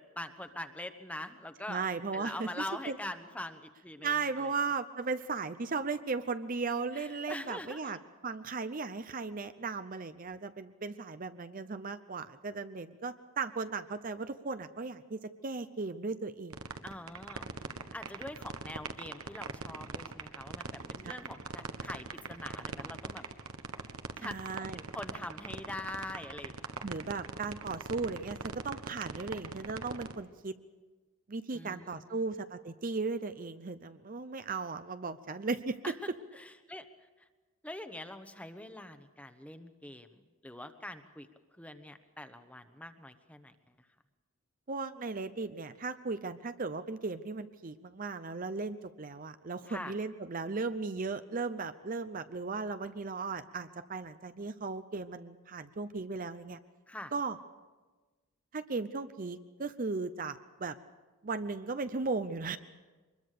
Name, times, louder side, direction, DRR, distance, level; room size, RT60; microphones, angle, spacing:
voice 1, 0.0-1.9 2.1-4.1 4.4-4.5 6.9-8.0 16.8-17.5 17.9-23.2 24.2-26.6 31.5-32.2 35.8-35.9 36.4-36.8 37.6-41.3 41.6-43.5 49.7-49.9 56.9-57.1, left 1 dB, 5° left, 9 dB, 1.0 m, -43 dB
voice 2, 1.7-3.0 4.0-16.6 21.0-21.1 24.2-24.8 26.8-30.6 31.3-36.2 44.7-56.6 57.1-57.4 58.5-60.8 61.2-62.6, right 4 dB, 40° right, 11 dB, 0.6 m, -36 dB
sound 1, 16.5-30.1, right 4 dB, 85° right, 1.3 m, -40 dB
24.0 x 21.5 x 6.7 m, 1.3 s
head